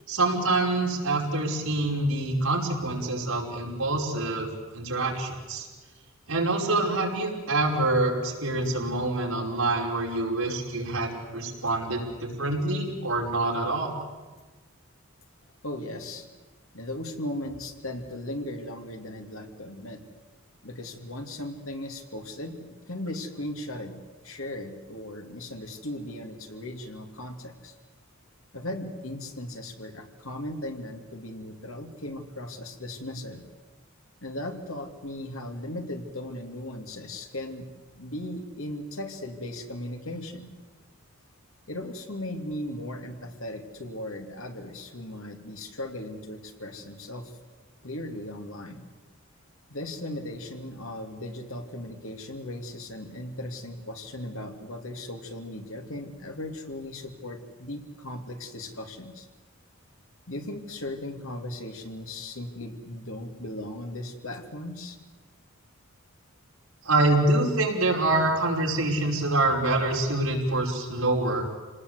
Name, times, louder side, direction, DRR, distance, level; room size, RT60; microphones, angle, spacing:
voice 1, 0.1-5.7 6.3-13.9 66.8-71.5, right 2 dB, 75° right, -1 dB, 5.3 m, -26 dB
voice 2, 15.6-16.3 16.7-20.0 20.6-23.9 24.2-27.7 28.5-33.4 34.2-37.7 37.9-40.5 41.7-47.3 47.8-48.8 49.7-59.3 60.3-65.0, left 1 dB, 70° left, 4 dB, 2.6 m, -37 dB
28.0 x 19.0 x 8.1 m, 1.3 s
head